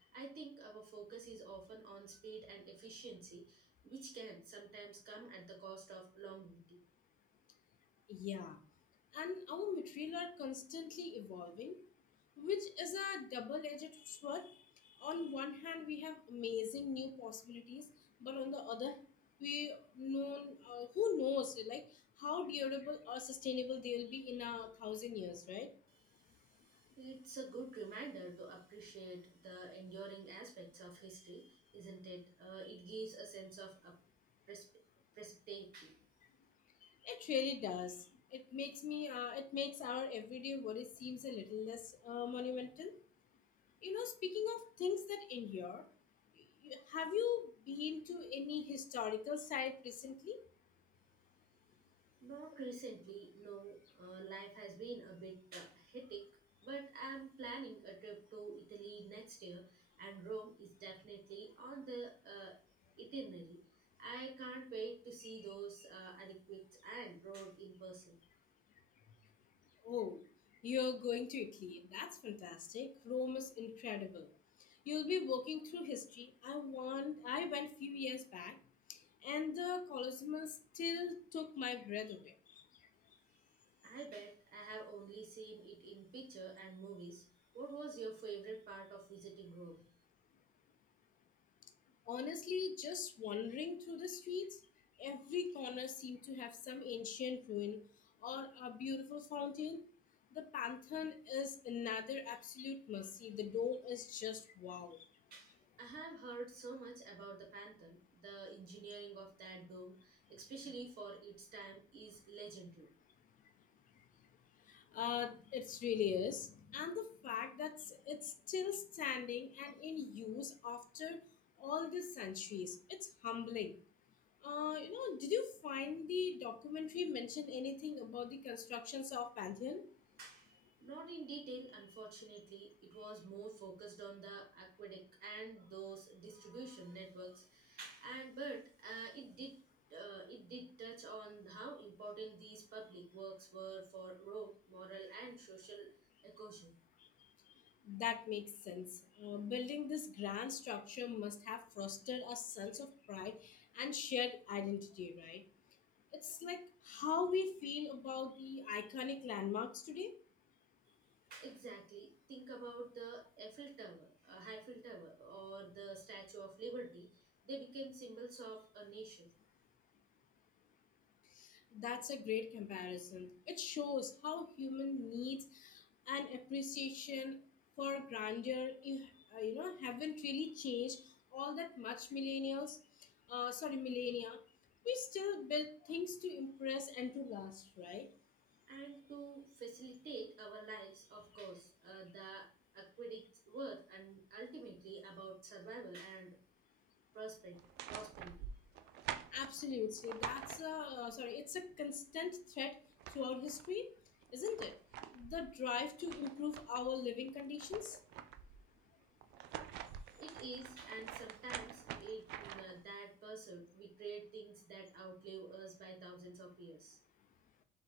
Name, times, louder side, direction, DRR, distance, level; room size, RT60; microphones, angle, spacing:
voice 1, 0.1-6.8 26.1-34.0 34.5-34.6 35.1-36.0 52.2-56.3 56.6-62.6 63.0-68.2 83.3-83.4 83.8-87.3 87.5-89.8 105.3-112.9 130.2-139.6 139.9-145.9 146.2-146.8 161.3-169.3 188.7-196.4 197.1-197.6 197.9-198.5 198.7-198.9 210.1-217.0, right 4 dB, 60° right, 2 dB, 1.7 m, -49 dB
voice 2, 8.1-8.6 9.1-11.8 12.4-14.5 15.0-17.9 18.2-19.0 19.4-21.8 22.2-25.7 36.8-38.0 38.3-42.9 43.8-45.9 46.6-50.4 69.8-70.2 70.6-74.3 74.9-78.6 78.9-82.3 92.1-94.6 95.0-97.8 98.2-99.9 100.3-105.0 114.7-121.2 121.6-123.8 124.4-129.8 147.8-148.9 149.2-155.4 156.1-160.1 171.4-177.4 177.8-182.8 183.3-184.4 184.8-188.1 199.3-202.8 203.1-203.9 204.3-204.7 205.1-208.0, left 7 dB, 50° left, 9 dB, 0.6 m, -41 dB
sound 1, 197.5-201.1 202.5-202.6 202.8-203.7 204.2-206.9 207.3-208.6 209.2-212.8, right 10 dB, 80° right, 0.4 m, -48 dB
4.0 x 2.8 x 4.2 m, 0.43 s
cardioid pair, 110°, 17 cm